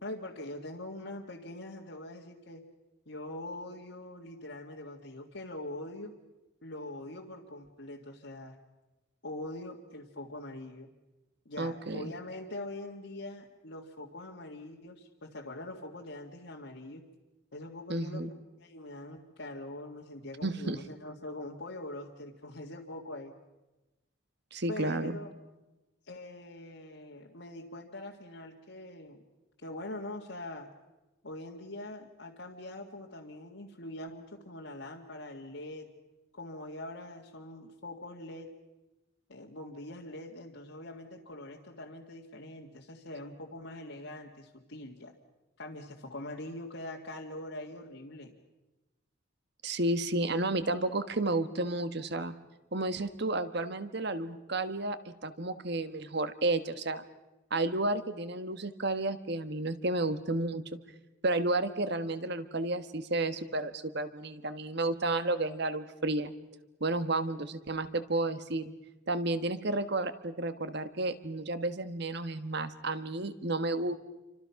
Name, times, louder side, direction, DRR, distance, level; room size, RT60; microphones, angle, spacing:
voice 1, 0.0-2.6 3.1-6.1 6.6-8.6 9.2-10.9 11.5-17.0 17.5-18.3 18.6-23.3 24.7-25.3 26.1-29.2 29.6-30.7 31.2-35.9 36.3-38.5 39.3-45.1 45.6-48.3, left 1 dB, 65° left, -3 dB, 2.0 m, -43 dB
voice 2, 11.6-12.1 17.9-18.3 20.4-20.8 24.5-25.1 49.6-52.3 52.7-57.0 57.5-60.6 61.2-66.3 66.8-68.7 69.1-74.0, right 2 dB, 55° right, 11 dB, 1.4 m, -32 dB
29.0 x 25.5 x 5.9 m, 1.1 s
head